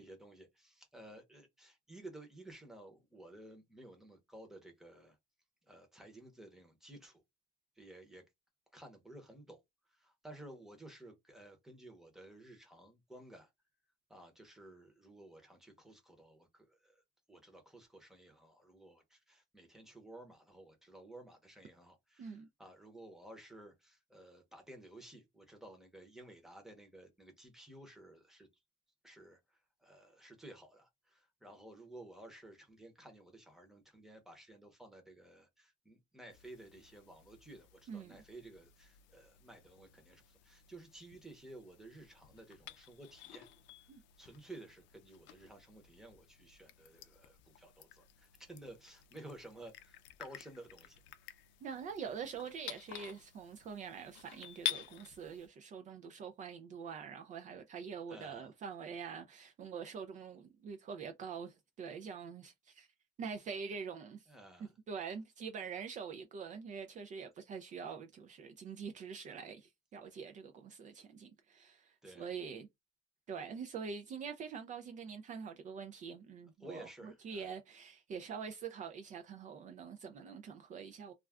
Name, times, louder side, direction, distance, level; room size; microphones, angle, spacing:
voice 1, 0.0-5.2 5.6-7.2 7.8-8.2 8.7-9.6 9.9-13.5 14.1-17.0 17.3-28.5 29.0-43.5 43.9-51.0 58.1-58.5 64.3-64.7 72.0-72.3 76.6-77.5, right 1 dB, ahead, 0.8 m, -54 dB
tomando el te, 36.3-55.5, left 12 dB, 90° left, 0.4 m, -49 dB
voice 2, 37.9-38.2 43.9-44.0 51.6-62.9 63.2-64.3 64.9-72.7 73.3-81.1, right 6 dB, 40° right, 0.4 m, -45 dB
2.4 x 2.2 x 3.4 m
cardioid pair, 140°, 18 cm